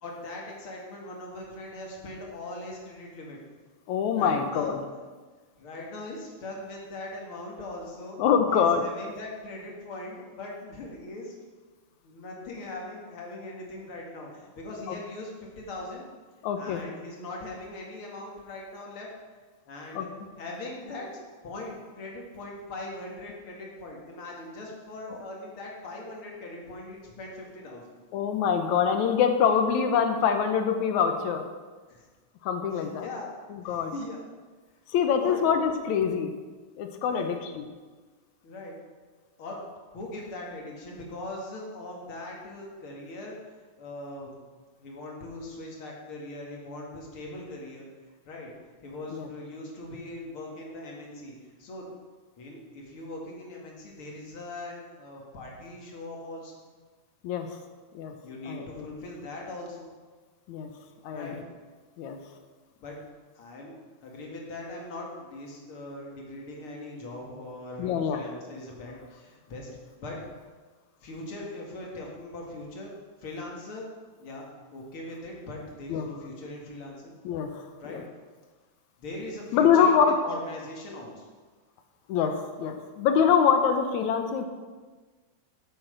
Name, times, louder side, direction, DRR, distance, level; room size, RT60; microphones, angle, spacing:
voice 1, 0.0-3.4 4.1-4.7 5.6-8.2 8.5-11.4 12.0-16.0 16.6-19.1 19.7-20.1 20.4-21.1 21.4-27.9 31.9-32.1 32.7-33.3 33.6-34.2 35.2-35.4 37.0-37.4 38.4-38.8 39.4-39.6 39.9-43.4 43.8-44.4 44.8-47.9 48.3-48.5 48.8-51.9 52.4-56.6 58.2-59.9 61.1-61.4 62.8-62.9 63.4-63.7 64.0-69.7 70.0-70.2 71.0-73.9 74.2-74.5 74.7-77.2 77.8-78.0 79.0-80.0 80.2-81.3, left 2 dB, 45° left, -1 dB, 2.6 m, -40 dB
voice 2, 3.9-4.8 8.2-8.8 14.9-15.0 16.4-16.9 19.9-20.1 28.1-31.4 32.4-33.1 33.5-33.9 34.9-36.3 36.8-37.7 49.1-49.3 57.2-57.5 57.9-58.1 58.5-58.7 60.5-60.7 61.0-61.4 62.0-62.2 67.8-68.2 75.9-76.1 77.2-78.0 79.5-80.2 82.1-84.4, left 7 dB, 75° left, 6 dB, 2.2 m, -24 dB
8.8 x 8.1 x 6.6 m, 1.4 s
omnidirectional pair, 3.5 m